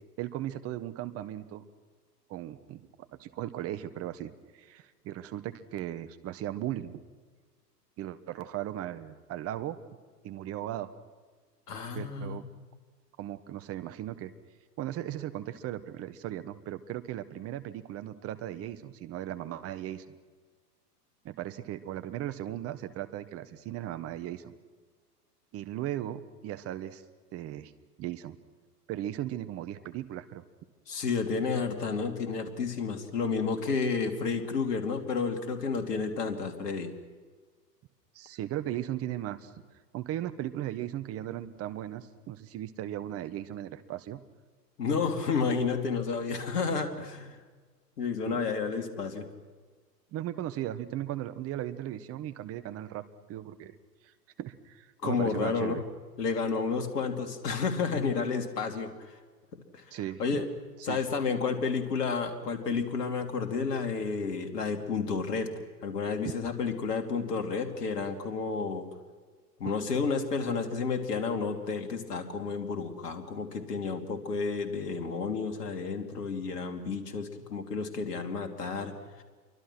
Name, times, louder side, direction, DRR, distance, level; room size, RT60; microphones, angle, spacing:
voice 1, 0.2-1.6 2.3-7.0 8.0-9.8 10.2-10.9 11.9-12.4 13.2-14.3 14.8-20.2 21.2-24.5 25.5-27.0 27.3-27.7 28.0-28.4 28.9-30.4 38.1-39.5 39.9-44.2 48.3-48.4 50.1-53.7 54.4-55.8 59.9-60.4 60.9-61.0, right 12 dB, 30° right, 12 dB, 1.4 m, -37 dB
voice 2, 11.7-12.4 30.9-36.9 44.8-47.4 48.0-49.3 55.0-55.8 56.2-59.2 59.7-59.8 60.2-60.4 60.8-65.5 65.8-68.8 69.6-78.9, left 5 dB, 70° left, 5 dB, 3.1 m, -31 dB
29.0 x 24.0 x 6.2 m, 1.4 s
hypercardioid pair, 105°, 49 cm